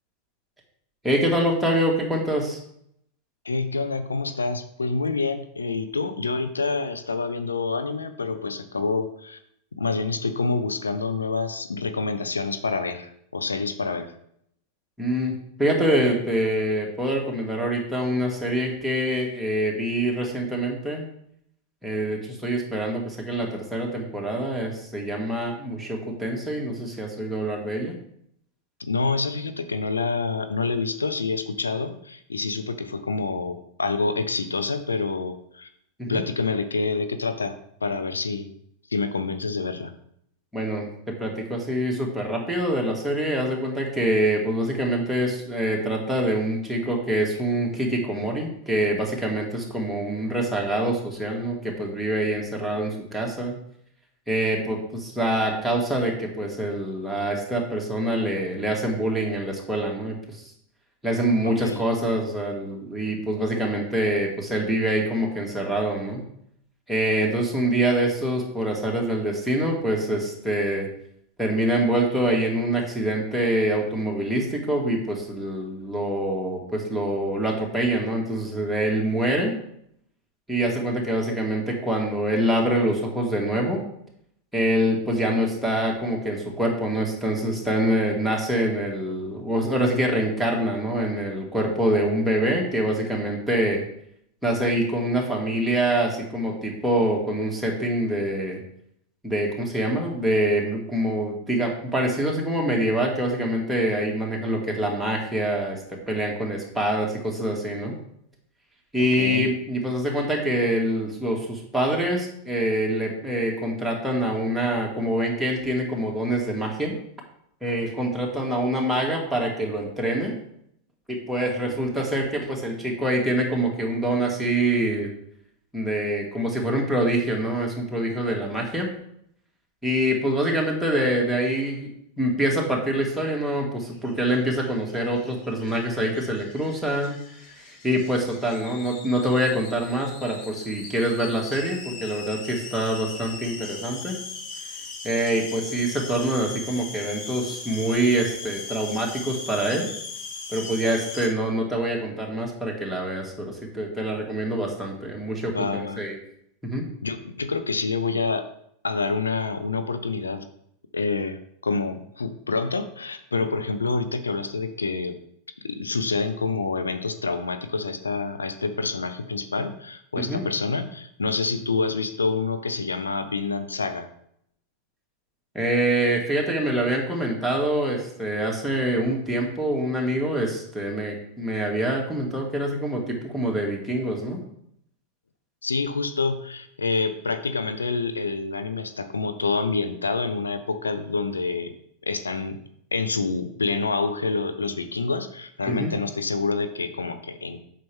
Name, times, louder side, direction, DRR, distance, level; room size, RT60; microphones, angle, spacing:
voice 1, 1.0-2.6 15.0-21.1 21.8-28.0 36.0-36.2 40.5-40.9 41.2-53.6 54.3-60.5 61.0-66.2 66.9-70.9 71.4-79.5 80.5-83.8 84.5-93.8 94.4-98.6 99.2-108.0 108.9-117.0 117.6-120.4 121.1-125.1 125.7-128.9 129.8-137.2 137.6-144.2 145.0-149.9 150.5-156.2 156.6-156.9 170.2-170.4 175.5-184.4 195.7-195.9, right 1 dB, ahead, -3 dB, 2.4 m, -25 dB
voice 2, 3.4-9.4 9.8-14.1 28.8-35.7 36.1-38.5 38.9-39.9 61.4-61.8 109.0-109.5 155.4-156.0 157.0-158.5 158.8-160.5 160.9-165.2 165.6-174.1 185.6-191.7 192.0-192.6 192.9-197.6, left 4 dB, 85° left, 10 dB, 0.6 m, -27 dB
sound 1, 133.9-151.3, left 4 dB, 50° left, 2.0 m, -39 dB
8.0 x 5.9 x 3.5 m, 0.71 s
figure-of-eight pair, 90°, 0 cm